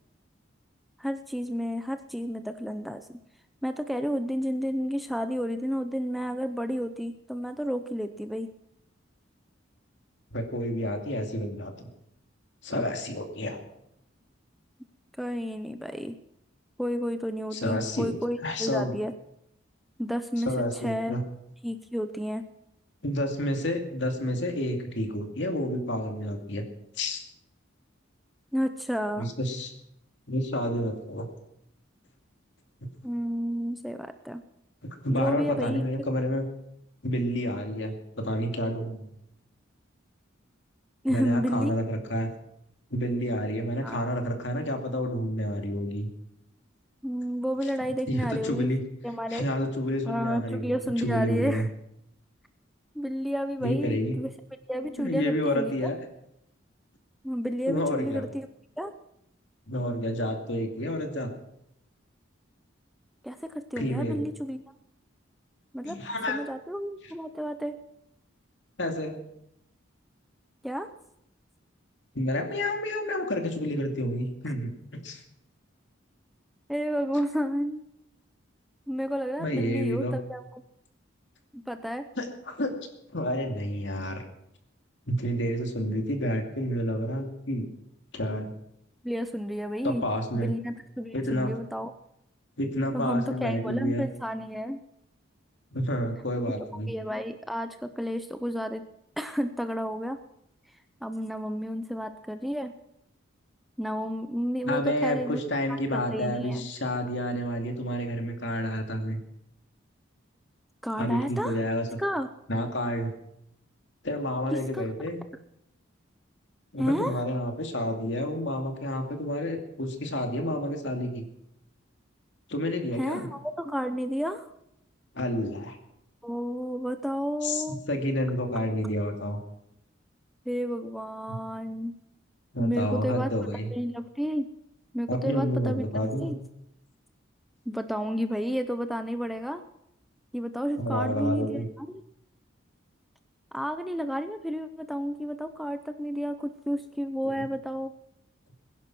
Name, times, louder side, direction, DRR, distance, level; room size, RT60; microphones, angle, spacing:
voice 1, 1.0-3.2 3.6-8.5 15.2-16.2 16.8-19.1 20.0-20.5 20.8-21.2 21.6-22.4 28.5-29.3 33.0-34.4 35.1-35.8 41.0-41.7 43.8-44.1 47.0-48.7 49.0-49.4 50.0-51.7 52.9-54.3 54.7-55.9 57.2-58.5 58.8-58.9 63.2-64.6 65.7-66.0 66.3-67.8 70.6-70.9 76.7-77.8 78.9-80.6 81.5-82.1 89.0-90.0 90.3-91.9 92.9-94.8 96.9-98.8 99.2-100.2 101.0-102.7 103.8-105.4 105.9-106.6 110.8-111.6 112.0-112.3 114.5-114.9 116.8-117.1 123.0-124.5 126.2-127.8 130.5-131.9 132.6-133.3 133.7-134.5 134.9-135.8 136.2-136.4 137.7-139.6 140.3-142.0 143.5-147.9, equal, ahead, 8 dB, 0.6 m, -31 dB
voice 2, 10.3-11.9 12.6-13.6 17.5-18.1 18.4-18.9 20.5-21.2 23.0-26.6 27.0-27.2 29.2-29.7 30.3-31.3 34.8-36.5 37.0-39.1 41.1-42.3 42.9-46.1 48.1-48.8 49.3-50.7 51.0-51.6 53.6-54.2 55.0-56.0 57.7-58.3 59.7-61.3 63.8-64.2 65.8-66.4 67.0-67.1 68.8-69.2 72.1-74.7 75.0-75.2 79.4-80.2 82.2-82.8 83.1-84.2 85.1-87.6 88.1-88.5 89.8-90.5 91.1-91.6 92.6-94.1 95.7-96.9 104.6-109.2 111.0-112.0 112.5-113.1 114.0-115.2 116.7-121.2 122.5-123.3 125.1-125.8 127.4-129.4 131.3-131.4 132.5-133.7 135.1-136.3 140.8-141.7, equal, 65° left, 4 dB, 2.6 m, -29 dB
20.5 x 10.5 x 6.0 m, 0.78 s
head